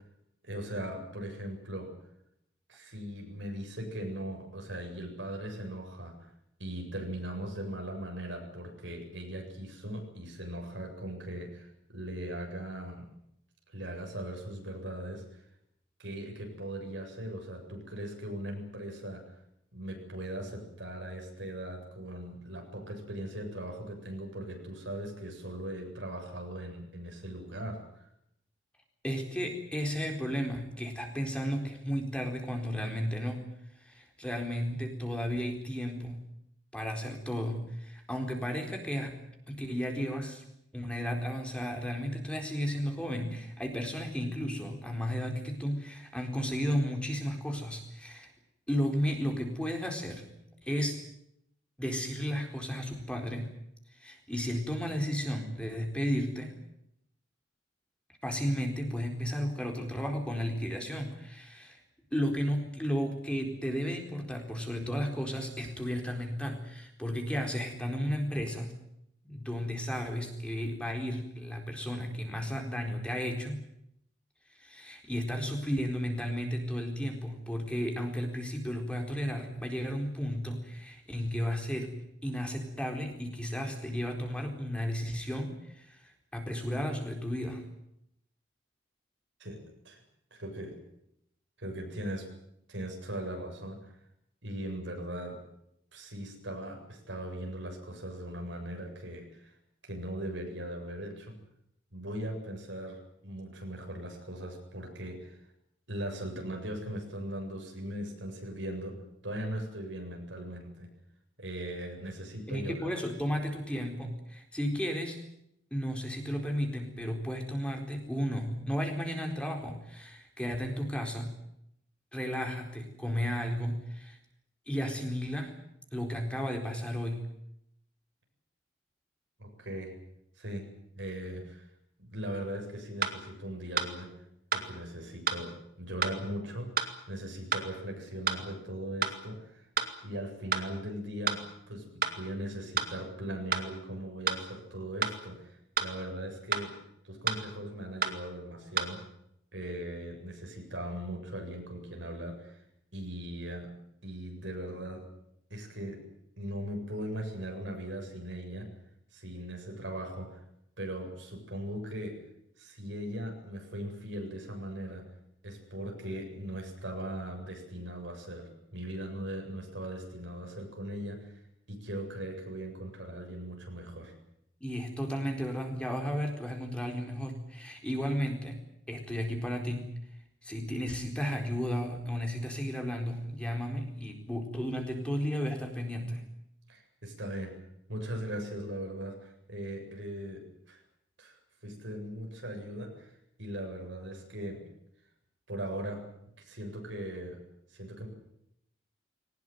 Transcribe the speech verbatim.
Eh, o sea, por ejemplo, si me dice que no, o sea, y el padre se enoja y terminamos de mala manera porque ella quiso y se enoja con que le haga, le haga saber sus verdades, ¿qué, qué podría hacer? O sea, ¿tú crees que una empresa me pueda aceptar a esta edad con la poca experiencia de trabajo que tengo? Porque tú sabes que solo he trabajado en, en ese lugar. Es que ese es el problema, que estás pensando que es muy tarde cuando realmente no. Realmente todavía hay tiempo para hacer todo. Aunque parezca que, ya- que ya llevas una edad avanzada, realmente todavía sigues siendo joven. Hay personas que incluso a más edad que tú han conseguido muchísimas cosas. Lo, me- lo que puedes hacer es decirle las cosas a su padre y si él toma la decisión de despedirte, fácilmente puedes empezar a buscar otro trabajo con la liquidación. Lo que, no, lo que te debe importar por sobre todas las cosas es tu bienestar mental. Porque ¿qué haces estando en una empresa donde sabes que va a ir la persona que más daño te ha hecho y estar sufriendo mentalmente todo el tiempo? Porque aunque al principio lo puedas tolerar, va a llegar un punto en que va a ser inaceptable y quizás te lleva a tomar una decisión apresurada sobre tu vida. Sí, creo que, creo que tienes, tienes toda la razón. Y en verdad, sí estaba, estaba viendo las cosas de una manera que, que no debería de haber hecho. Voy a pensar mucho mejor las cosas porque las alternativas que me están dando sí me están sirviendo. Todavía no estoy bien mentalmente. Eh, necesito Es que por llorar. eso, tómate tu tiempo. Si quieres, no sé si te lo permiten, pero puedes tomarte uno. No vayas mañana al trabajo. Quédate en tu casa, relájate, come algo y asimila lo que acaba de pasar hoy. Ok, sí. eh, la verdad es que sí necesito un día libre porque necesito llorar mucho, necesito reflexionar de todo esto y al final del día pues voy a necesitar planear el cómo voy a hacer todo esto. La verdad es que tus consejos me han ayudado demasiado. Eh, necesitaba mucho alguien con quien hablar y, eh, y de verdad es que no me puedo imaginar una vida sin ella, sin ese trabajo, pero supongo que si ella me fue infiel de esa manera es porque no estaba destinado a ser. Mi vida no, de- no estaba destinado a ser con ella y quiero creer que voy a encontrar a alguien mucho mejor. Y es totalmente verdad. Ya vas a ver que vas a encontrar a alguien mejor. Igualmente, estoy aquí para ti. Si te necesitas ayuda o necesitas seguir hablando, llámame y bu- durante todo el día voy a estar pendiente. Está bien. Muchas gracias, la verdad. Eh, eh, fuiste de mucha ayuda y la verdad es que por ahora siento que siento que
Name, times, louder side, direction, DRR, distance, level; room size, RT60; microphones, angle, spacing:
voice 1, 0.4-1.9 2.7-6.1 6.6-13.1 13.7-15.4 16.0-19.2 19.7-28.1 89.4-89.6 89.8-90.0 90.3-90.8 91.6-92.3 92.7-93.9 94.4-95.4 95.9-99.5 99.8-101.4 101.9-103.0 103.2-105.4 105.9-109.0 109.2-110.9 111.4-112.9 129.4-130.0 130.4-130.7 131.0-131.7 132.0-134.1 134.5-135.5 135.8-136.7 137.1-139.7 140.0-146.7 147.0-149.0 149.5-152.6 152.9-153.7 154.0-155.0 155.5-156.0 156.4-158.7 159.1-160.4 160.8-162.2 162.6-165.0 165.4-171.4 171.7-174.1 186.7-187.5 187.9-190.8 191.2-191.4 191.6-193.1 193.4-194.6 195.5-196.0 196.4-197.4 197.7-198.1, right 1 dB, 80° right, 2 dB, 7.7 m, -39 dB
voice 2, 29.0-33.4 33.8-36.2 36.7-39.2 39.5-40.4 40.7-48.3 48.7-51.0 51.8-53.5 54.0-56.6 58.2-61.8 62.1-68.7 69.3-73.7 74.6-81.9 82.2-87.6 112.5-115.2 115.7-121.3 122.1-124.2 124.7-125.6 125.9-127.2 174.6-178.6 178.9-179.9 180.4-186.2, equal, 5° left, 3 dB, 4.2 m, -33 dB
sound 1, 132.3-132.4 133.0-133.2 133.8-133.9 134.5-134.7 135.3-135.4 136.0-136.1 136.8-136.9 137.5-137.6 138.3-138.4 139.0-139.1 139.8-139.9 140.5-140.7 141.3-141.4 142.0-142.2 142.8-142.9 143.5-143.7 144.3-144.4 145.0-145.1 145.8-145.9 146.5-146.7 147.3-147.4 148.0-148.1 148.8-148.9, right 6 dB, 50° right, 2.4 m, -29 dB
22.0 x 19.0 x 9.4 m, 0.76 s
head